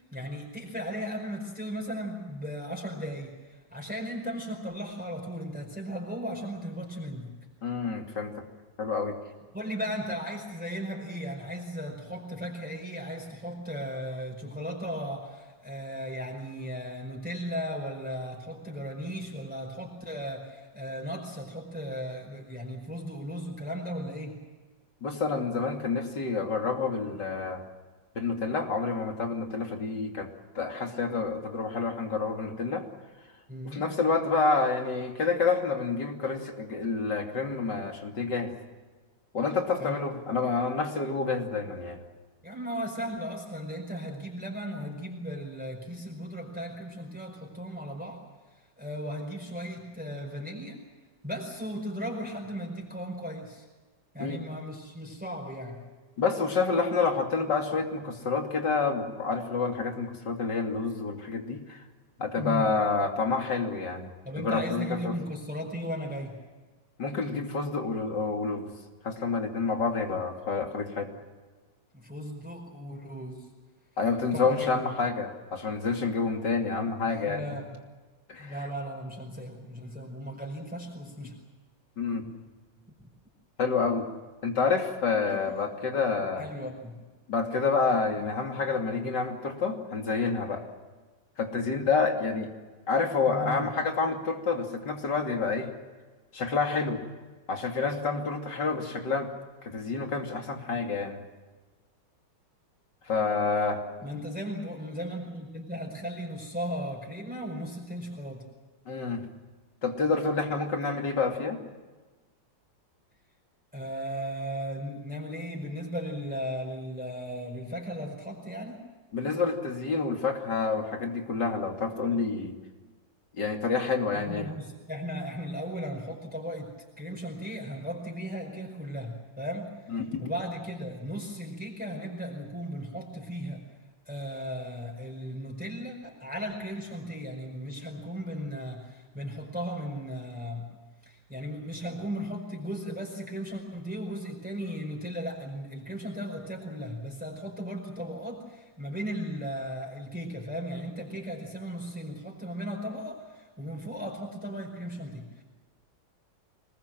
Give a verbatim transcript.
يعني تقفل عليها قبل ما تستوي مثلا ب عشر دقايق، عشان انت مش هتطلعها على طول، انت هتسيبها جوه عشان ما تهبطش منك. امم فهمتك، حلو قوي. قول لي بقى انت عايز تزينها بايه؟ يعني عايز تحط فاكهه ايه؟ عايز تحط آه، شوكولاته آه، يعني آه، نوتيلا، ولا هتحط جرانيش، ولا هتحط ناتس، هتحط آه، يعني فستق ولوز والكلام ده، ولا ايه؟ بص انا من زمان كان نفسي اجربها بال بالنوتيلا، عمري ما عملتها بالنوتيلا، فدي كانت حاسس ان هي تجربه حلوه احنا نجربها بالنوتيلا. وفي نفس مم. الوقت بقى يعني كده كده احنا بنجيب الكريس الكريم شانتيه جاهز، ولا انت بتعرف اه تعمله؟ انا انا عن نفسي بجيبه جاهز دايما يعني. يا عم هو سهل اصلا، ده انت هتجيب لبن وهتجيب الكيس البودره بتاع الكريم شانتيه وتحطهم على بعض، آه، وهتجيب شويه آه، فانيليا بس، وتضربه لحد ما يديك قوام كويس. يعني مم. ما مش مش صعب يعني. بس وشايف اللي احنا لو حطينا بقى شويه مكسرات كده، عارف اللي هو الحاجات المكسرات اللي هي اللوز والحاجات دي، مم. هتبقى طعمها حلو يعني. طب انت عايزني جربت اجيب كده؟ مكسرات ايه وانا جاي؟ ممكن تجيب فستق ول- ولوز، حاسس لما الاتنين مع بعض هيبقى خ- خليط حلو. فستق ولوز. أيوة، متنساهمش أهم طيب. حاجة عشان مننزلش نجيبهم تاني، أهم حاجة لا يعني. لا لا لا مش هنساهم، مش هنساهم، هم غاليين فشخ بس مش. امم حلو أوي. أنت عارف آه، بعد كده حلو أوي. بعد كده بقى يعني أهم حاجة لما نيجي نعمل تورتة هنزينها بقى. فالتزيين ده يعني عارف هو أهم مم. حاجة طعم التورتة، بس في نفس الوقت يبقى إيه، شكلها حلو. عشان في ناس بتعمل تورتة حلوة بس شكلها كتزيين وكده مش أحسن حاجة يعني. ف ما انت زي ما زي ما انت قلت، انت هتخلي نصها كريمه ونص التاني شوكولاته. امم طب تقدر تقول لي احنا ممكن نعمل ايه بقى فيها؟ آه نعمل ايه بالنسبه لل... لل... للفاكهه اللي هتتحط يعني؟ بالنسبة للتزيين والفاكهة والحاجات دي كلها لو تعرف تقول لي يعني طريقة حلوة احنا يعني. بص، احنا احنا الاول هنحط طبقه كريم شانتيه هنغطي بيها الكيكه كلها، فاهم؟ مم. وبعد كده نص الكيكه هنبدا نكون بنحط فيها آه النوتيلا على الكريم شانتيه، يعني مش هنكون بن بنحطها من آه يعني مش هنكون بنحط جزء بس كريم شانتيه وجزء التاني نوتيلا، لا الكريم شانتيه هتغطيها كلها، بس هتحط برضو طبقات ما بين ال- الكيكه، فاهم؟ يعني انت الكيكه هتقسمها نصين وتحط ما بينها طبقه، ومن فوق هتحط طبقه كريم شانتيه.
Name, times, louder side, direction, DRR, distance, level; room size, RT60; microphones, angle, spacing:
voice 1, 0.0-7.3 9.5-24.4 33.5-33.9 39.8-40.0 42.4-48.2 48.8-50.8 51.2-53.6 54.1-55.8 62.3-62.7 64.2-66.4 71.9-73.5 74.3-74.8 77.0-77.8 78.4-81.3 85.3-85.4 86.4-87.0 93.3-93.7 104.0-108.4 113.7-118.8 124.1-129.9 130.2-133.6 134.1-140.7 141.0-155.4, equal, 5° right, 0 dB, 4.8 m, -36 dB
voice 2, 7.6-8.4 8.8-9.2 25.0-27.6 28.1-32.8 33.6-38.5 39.3-42.0 54.2-54.5 56.2-61.8 62.2-65.2 67.0-68.7 69.0-71.1 74.0-77.4 78.3-78.6 82.0-82.3 83.6-84.1 84.4-86.4 87.3-90.6 91.4-92.5 92.9-95.7 96.3-97.0 97.5-99.3 99.6-101.2 103.1-103.8 108.9-109.3 109.8-111.6 119.1-122.6 123.4-124.5 129.9-130.2, left 4 dB, 70° left, 3 dB, 3.4 m, -28 dB
25.5 x 20.5 x 7.7 m, 1.3 s
omnidirectional pair, 2.0 m